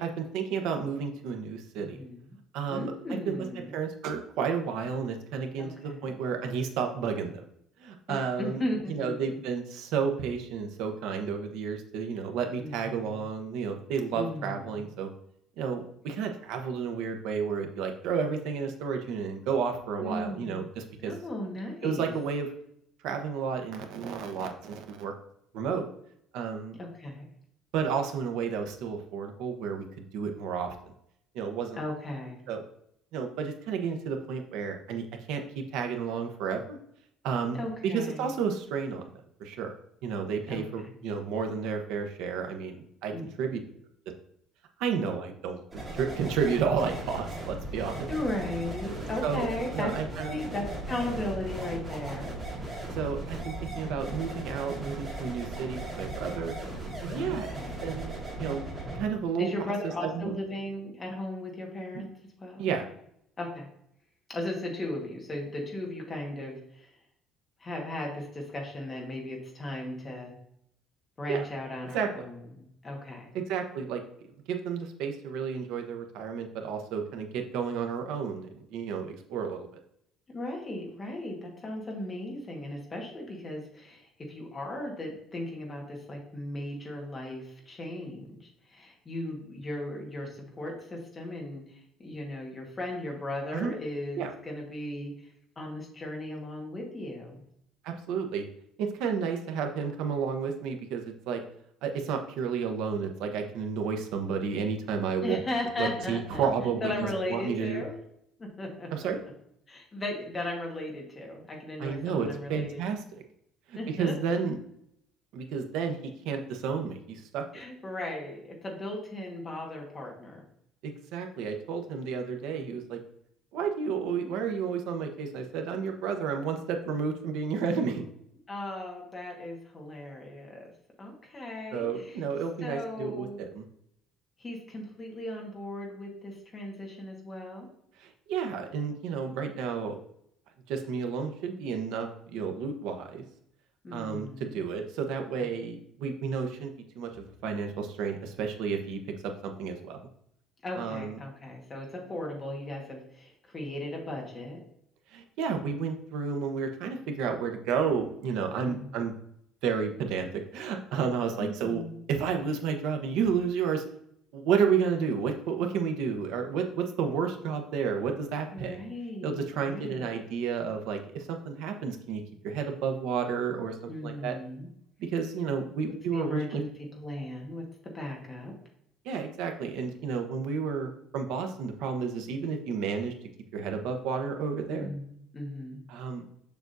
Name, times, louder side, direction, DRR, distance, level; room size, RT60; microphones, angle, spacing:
voice 1, 0.0-2.0 2.5-2.9 3.3-3.5 3.7-7.4 7.8-8.6 8.9-15.1 15.6-21.1 21.8-22.5 23.0-25.1 25.5-25.9 26.3-26.8 27.7-29.8 30.1-30.7 31.3-31.8 32.5-32.6 33.1-36.8 37.2-39.1 39.4-39.7 40.0-42.8 43.0-43.1 43.4-43.6 44.8-45.6 45.9-48.1 49.2-49.5 49.7-50.4 53.0-56.5 57.0-57.5 57.8-58.7 58.9-59.5 59.8-60.4 61.9-62.0 62.6-62.8 71.3-71.4 71.9-72.1 73.3-74.0 74.5-79.7 93.5-93.7 94.2-94.3 97.8-98.5 98.8-101.4 101.8-105.4 105.8-107.8 108.9-109.2 111.8-113.0 113.7-114.6 115.3-117.4 120.8-123.0 123.5-128.0 131.7-133.6 138.0-140.0 140.7-143.3 143.9-149.0 149.4-150.0 150.7-151.2 155.1-159.1 159.6-160.3 160.5-161.8 162.1-163.8 164.3-168.8 169.2-174.3 175.0-176.6 179.0-183.1 183.5-184.9 185.9-186.2, right 6 dB, 75° right, 5 dB, 1.0 m, -31 dB
voice 2, 1.8-2.4 2.7-3.7 5.6-6.1 8.1-9.3 12.6-13.3 14.1-14.9 20.0-20.7 21.0-22.1 26.8-27.3 31.7-32.4 37.5-38.4 40.5-40.9 43.1-43.2 48.1-49.9 50.3-52.3 57.2-57.9 59.4-62.1 62.4-62.7 63.4-63.7 64.3-67.0 67.6-70.3 71.2-73.3 80.3-95.3 95.6-97.4 105.2-108.0 108.4-109.1 109.7-112.8 113.7-114.4 117.5-120.4 128.5-130.7 131.0-132.2 132.6-133.4 134.4-137.7 143.8-144.6 145.4-145.5 150.6-154.6 158.6-159.0 161.4-162.0 168.5-170.1 173.9-174.7 176.1-176.7 176.9-177.6 177.9-178.5 184.7-185.8, left 1 dB, 20° left, 0 dB, 1.5 m, -37 dB
sound 1, 45.7-59.0, right 1 dB, 15° right, 2.2 m, -37 dB
6.9 x 6.1 x 2.7 m, 0.73 s
cardioid pair, 180°, 0 cm